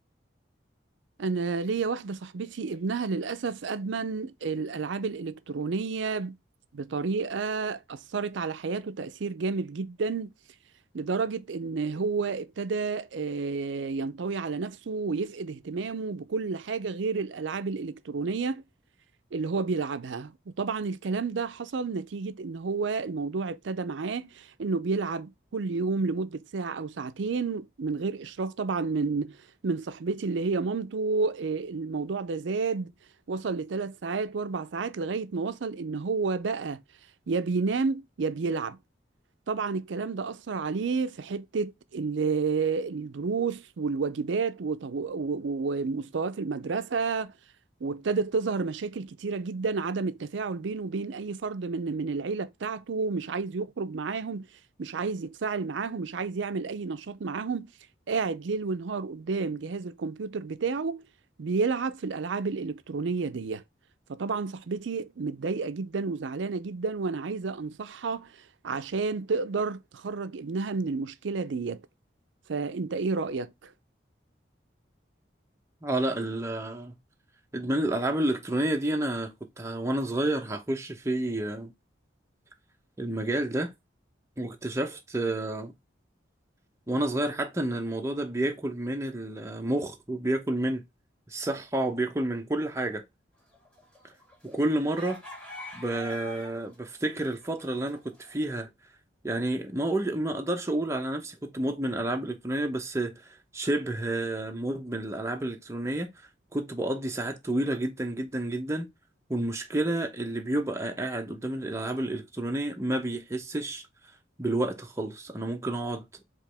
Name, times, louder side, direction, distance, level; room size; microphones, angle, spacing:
voice 1, 1.2-6.4 6.7-10.3 10.9-18.6 19.3-29.4 29.6-32.9 33.3-36.8 37.3-38.8 39.5-47.3 47.8-54.5 54.8-57.7 58.1-61.0 61.4-63.6 64.1-68.3 68.6-71.8 72.5-73.7, right 4 dB, 80° right, 0.5 m, -30 dB
voice 2, 75.8-76.9 77.5-81.7 83.0-83.7 84.4-85.7 86.9-90.9 91.3-93.0 94.4-95.2 95.7-98.7 99.2-106.1 106.5-108.9 109.3-113.8 114.4-116.0, right 1 dB, 15° right, 0.8 m, -30 dB
sound 1, 93.5-96.7 97.1-98.4, right 1 dB, 5° left, 1.9 m, -43 dB
4.7 x 3.1 x 3.3 m
head